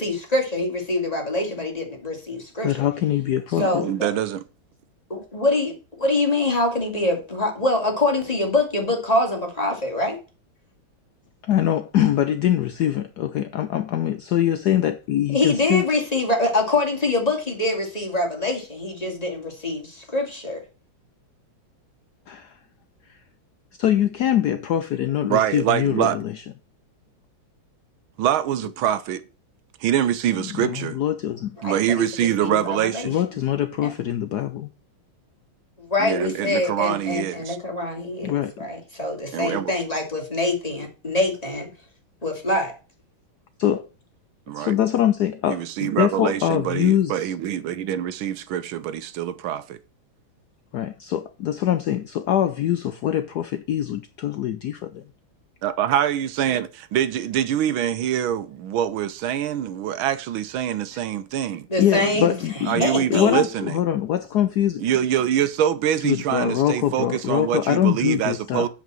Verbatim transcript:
receive scripture. He received the revelation, but he didn't receive scripture. But how can he be a prophet? So, that doesn't. What do you What do you mean? How can he be a pro- well? According to your book, your book calls him a prophet, right? I know, but he didn't receive it. Okay, I'm, I'm, I mean, so you're saying that he, he did receive, according to your book, he did receive revelation. He just didn't receive scripture. So you can be a prophet and not right, receive like new Lot. revelation. Lot was a prophet. He didn't receive a scripture, no, Lot wasn't. But he received a revelation. Lot is not a prophet in the Bible. Right, yeah, in the Quran, in, he in, is. In the Quran, he is, right. right. So the same and, thing, like with Nathan, Nathan, with Lot. So, right. so that's what I'm saying. Uh, he received revelation, but he, but he, he, but he didn't receive scripture, but he's still a prophet. Right. So that's what I'm saying. So our views of what a prophet is would totally differ then. Uh, how are you saying? Did you, did you even hear what we're saying? We're actually saying the same thing. The yeah, same. But are you even what, listening? Hold on. What's confusing? You're you're, you're so busy Dude, trying bro, to stay Rocco, focused bro, on Rocco, what you believe as opposed.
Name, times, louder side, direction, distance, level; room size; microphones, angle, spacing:
voice 1, 0.0-2.9 3.6-3.9 5.1-10.2 15.3-20.6 31.6-32.0 32.4-33.0 33.8-33.9 35.8-41.7 42.2-42.7 61.7-62.3 62.8-63.4, left 2 dB, 20° left, 2.6 m, -24 dB
voice 2, 2.6-3.9 11.4-15.9 22.3-22.6 23.1-23.2 23.8-26.4 30.4-31.6 33.0-34.7 38.2-38.7 43.6-43.8 44.5-47.3 50.7-54.9 60.9-61.0 61.8-62.8 63.1-64.9 66.0-68.7, left 11 dB, 70° left, 1.0 m, -23 dB
voice 3, 3.6-4.4 25.3-26.2 28.2-29.2 29.8-31.0 31.6-33.2 36.0-37.6 39.3-39.7 44.5-44.7 45.5-49.8 55.6-61.7 62.6-63.8 64.8-68.7, right 10 dB, 85° right, 1.6 m, -24 dB
8.1 x 5.1 x 7.5 m
omnidirectional pair, 2.2 m